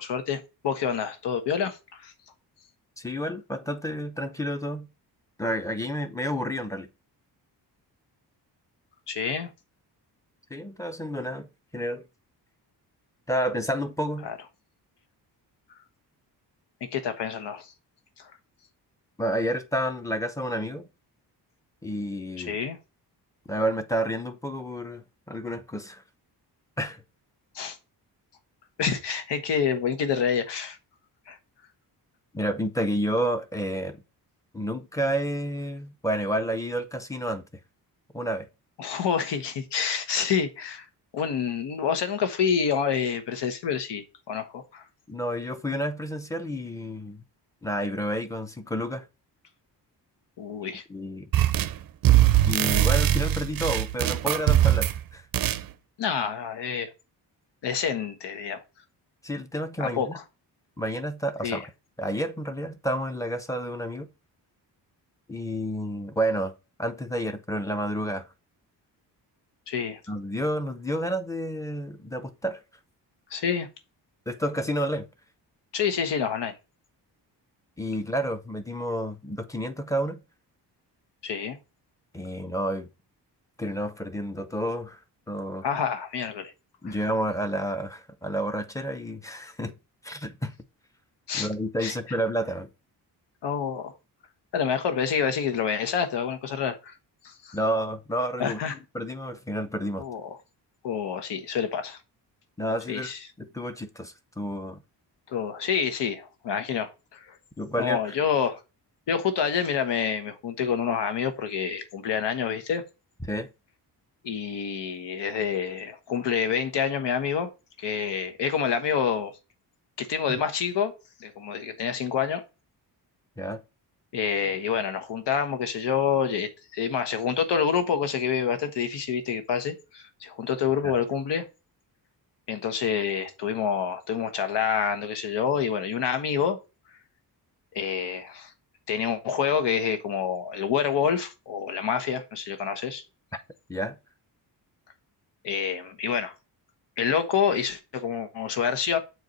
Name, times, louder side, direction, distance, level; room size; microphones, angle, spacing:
voice 1, 0.0-2.1 9.1-9.5 14.2-14.4 16.8-17.7 18.2-18.3 22.4-22.8 27.5-27.8 28.8-30.8 31.3-31.4 38.8-40.9 41.1-44.8 50.4-50.8 56.0-56.9 57.6-58.6 59.8-60.2 61.4-61.6 69.7-70.0 73.3-73.7 75.7-76.5 81.2-81.6 85.6-86.5 86.8-86.9 91.3-91.5 91.8-91.9 93.4-93.9 94.5-97.0 97.2-97.6 98.4-98.7 100.0-100.3 100.8-102.0 102.9-103.2 105.3-107.3 107.8-108.6 109.1-112.8 114.2-117.5 117.8-119.3 120.0-120.9 121.2-122.4 124.1-131.5 132.5-136.6 137.7-138.5 138.9-143.0 145.4-146.3 147.0-149.0, left 7 dB, 80° left, 1.3 m, -27 dB
voice 2, 3.0-4.9 5.4-6.9 10.5-11.5 11.7-12.0 13.3-14.3 19.2-20.9 21.8-22.6 23.5-26.0 26.8-27.0 32.3-34.0 34.5-37.5 38.1-38.5 45.1-47.2 47.6-49.1 50.6-51.3 52.5-55.2 59.2-60.2 60.8-61.7 62.0-64.1 65.3-66.5 66.8-68.2 70.1-72.6 74.3-75.1 77.8-80.2 82.1-82.9 83.6-85.0 85.3-85.6 86.8-89.7 90.0-90.5 91.3-92.7 97.5-100.0 102.6-103.1 103.4-104.8 107.6-108.0 113.2-113.5 120.3-120.4 123.4-123.6 130.8-130.9 143.7-144.0, equal, 10° left, 0.7 m, -30 dB
sound 1, 51.3-51.8 52.0-55.0 55.3-55.6, right 12 dB, 55° right, 0.6 m, -21 dB
8.3 x 4.7 x 3.9 m
wide cardioid pair, 160°, 41 cm